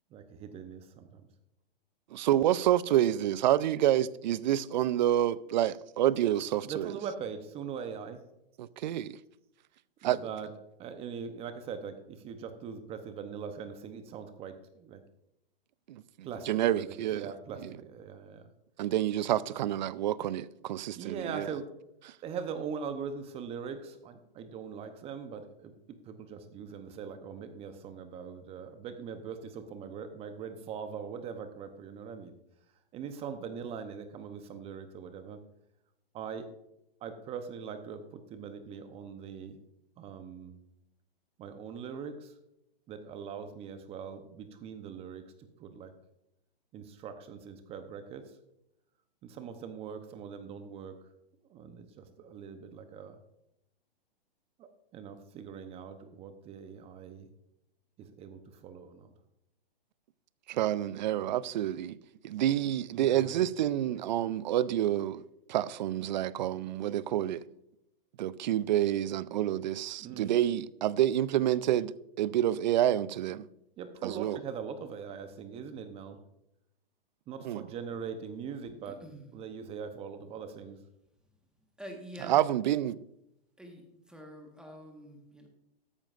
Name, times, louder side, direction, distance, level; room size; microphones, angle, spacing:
voice 1, 0.1-1.2 6.6-8.2 10.0-10.5 10.8-15.0 16.2-16.5 16.7-18.5 21.0-21.7 22.2-25.7 26.1-32.3 32.9-35.4 36.1-36.5 37.0-39.6 40.0-40.6 41.4-42.3 42.9-45.2 45.6-45.9 46.7-48.2 49.2-50.9 51.5-53.1 54.6-57.3 58.0-59.1 62.9-63.3 70.0-70.3 73.8-76.2 77.3-79.0 79.3-80.8, right 6 dB, 20° right, 0.8 m, -41 dB
voice 2, 2.1-7.0 8.6-9.2 10.0-10.2 15.9-17.3 17.6-17.7 18.8-21.5 60.5-62.0 62.2-65.2 65.5-67.4 68.2-73.5 74.0-74.4 77.4-77.7 82.2-83.0, right 12 dB, 50° right, 0.5 m, -28 dB
voice 3, 78.8-79.3 81.8-82.4 83.6-83.8 84.1-85.5, equal, 5° right, 1.4 m, -47 dB
13.5 x 10.5 x 2.5 m
hypercardioid pair, 130°, 30 cm